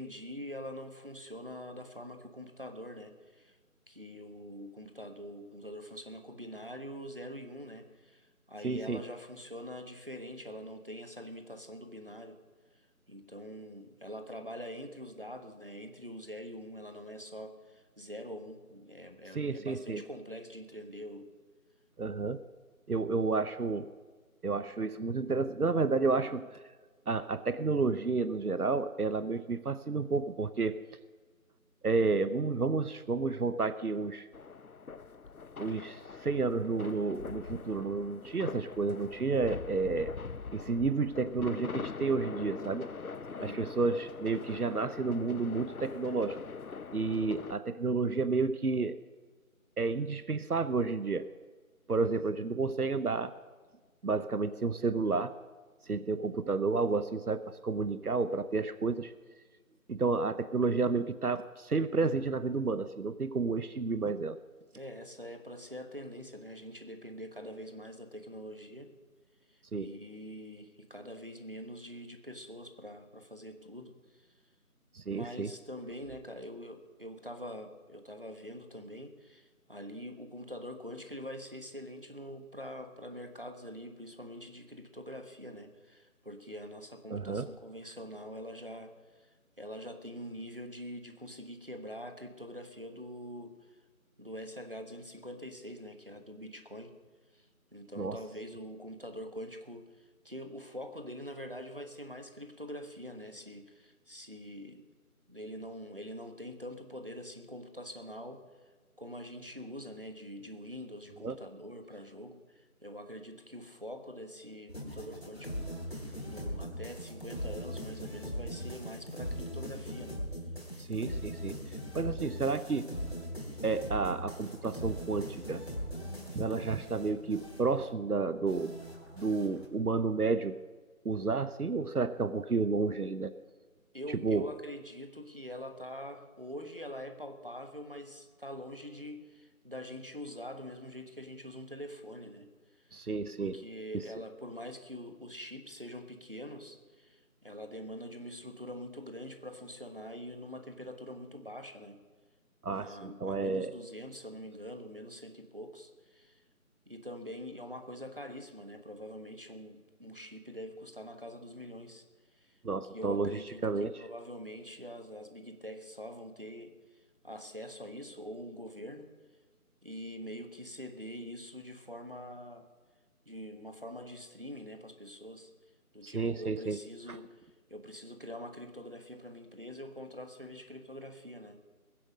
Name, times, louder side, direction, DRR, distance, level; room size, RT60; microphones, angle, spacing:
voice 1, 0.0-3.6 3.9-12.4 12.7-21.3 43.4-43.6 64.7-68.9 69.5-74.3 75.1-93.8 94.2-97.0 97.3-97.5 97.7-104.8 105.3-108.4 109.0-120.2 133.9-142.5 142.8-143.0 143.4-152.0 152.8-156.4 156.9-162.0 162.4-162.6 162.9-169.1 169.8-172.7 173.3-175.5 175.9-177.4 177.7-181.6, equal, 40° right, 6 dB, 1.2 m, -45 dB
voice 2, 8.6-9.0 19.3-20.0 22.0-22.4 22.9-23.9 24.4-26.6 27.1-30.8 31.8-34.3 35.6-40.1 40.5-42.9 43.4-46.4 46.9-49.0 49.8-51.3 51.9-53.3 54.0-55.3 55.9-59.1 59.9-64.4 69.7-69.9 74.9-75.5 87.1-87.5 98.0-98.2 111.2-111.4 120.8-121.6 121.9-122.9 123.6-125.6 126.3-128.7 129.2-130.6 131.0-133.3 134.2-134.4 142.9-143.6 143.9-144.0 152.6-153.7 162.6-163.9 176.0-176.8 177.1-177.2, right 4 dB, 85° right, 14 dB, 0.9 m, -31 dB
sound 1, 34.3-47.5, left 5 dB, 75° left, 0.7 m, -43 dB
sound 2, 114.7-129.7, equal, 45° left, 3.0 m, -40 dB
21.5 x 7.7 x 6.3 m, 1.4 s
figure-of-eight pair, 180°, 44 cm